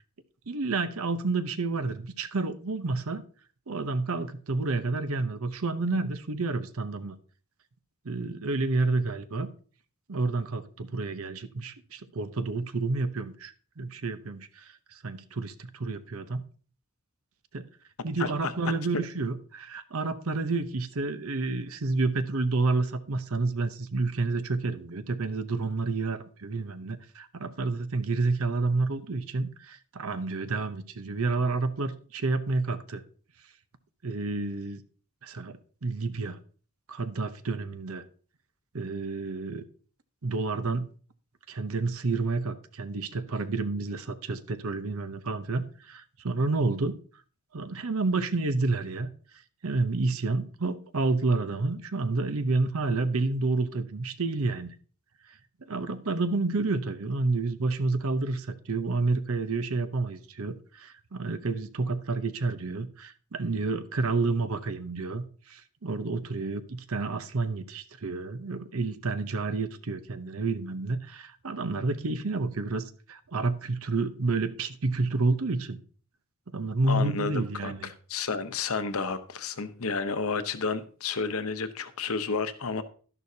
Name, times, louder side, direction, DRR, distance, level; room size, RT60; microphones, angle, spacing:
voice 1, 0.5-3.2 3.7-7.2 8.0-9.5 10.1-16.4 17.5-17.7 18.0-33.0 34.0-34.8 35.2-36.4 36.9-38.0 38.7-39.6 40.2-40.9 41.5-47.0 47.5-49.1 49.6-54.7 55.6-75.8 76.5-77.9, right 3 dB, 70° right, 12 dB, 0.8 m, -29 dB
voice 2, 18.2-18.8 76.9-82.8, left 4 dB, 70° left, 10 dB, 0.9 m, -31 dB
12.0 x 11.0 x 2.8 m, 0.41 s
head